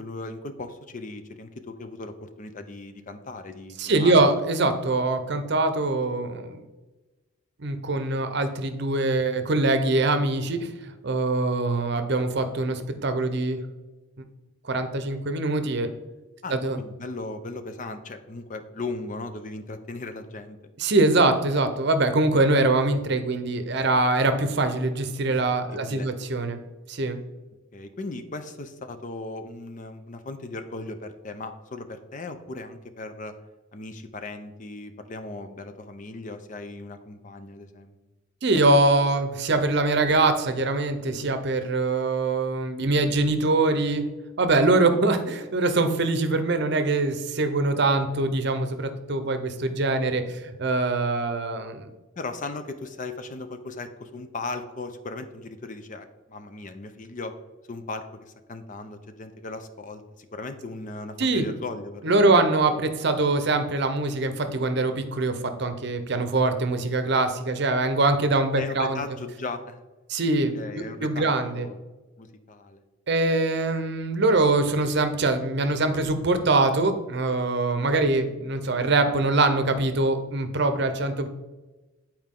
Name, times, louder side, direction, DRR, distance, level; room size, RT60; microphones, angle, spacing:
voice 1, 0.0-4.3 16.4-20.6 25.3-25.4 25.7-26.1 27.7-33.3 33.7-37.9 52.2-57.3 57.7-62.3 68.4-69.8 70.5-71.8 72.2-72.8, left 3 dB, 40° left, 9 dB, 0.5 m, -37 dB
voice 2, 3.8-6.6 7.6-13.6 14.6-15.9 16.5-16.8 20.8-26.6 26.9-27.2 38.4-44.0 44.4-51.9 61.2-61.4 62.0-69.0 70.1-71.7 73.1-81.3, right 2 dB, 55° right, 8 dB, 0.7 m, -23 dB
9.4 x 4.5 x 3.7 m, 1.1 s
head